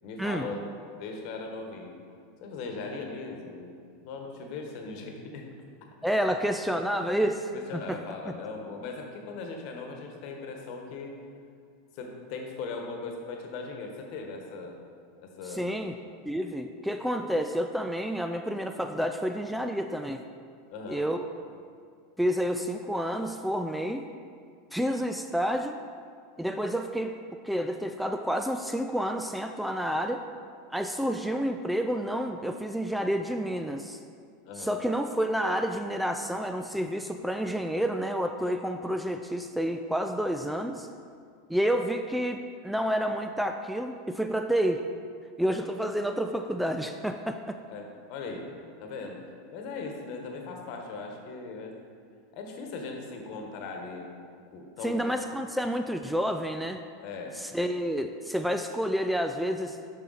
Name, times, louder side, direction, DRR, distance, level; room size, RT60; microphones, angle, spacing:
voice 1, 0.0-0.6 0.9-2.0 2.4-3.7 4.0-5.5 7.5-11.2 11.9-14.8 15.2-15.7 20.7-21.1 34.4-34.8 47.7-48.5 48.8-49.2 49.5-51.8 52.3-54.1 54.5-55.0 57.0-57.4, left 4 dB, 55° left, 2 dB, 1.2 m, -39 dB
voice 2, 6.0-8.0 15.4-16.0 16.3-20.2 20.9-21.3 22.2-24.1 24.7-25.8 26.4-27.2 27.4-30.2 30.7-34.0 34.6-40.9 41.5-44.8 45.4-47.6 54.8-56.8 57.3-59.8, equal, ahead, 6 dB, 0.3 m, -29 dB
7.1 x 5.7 x 4.0 m, 2.2 s
hypercardioid pair, 95°, 0 cm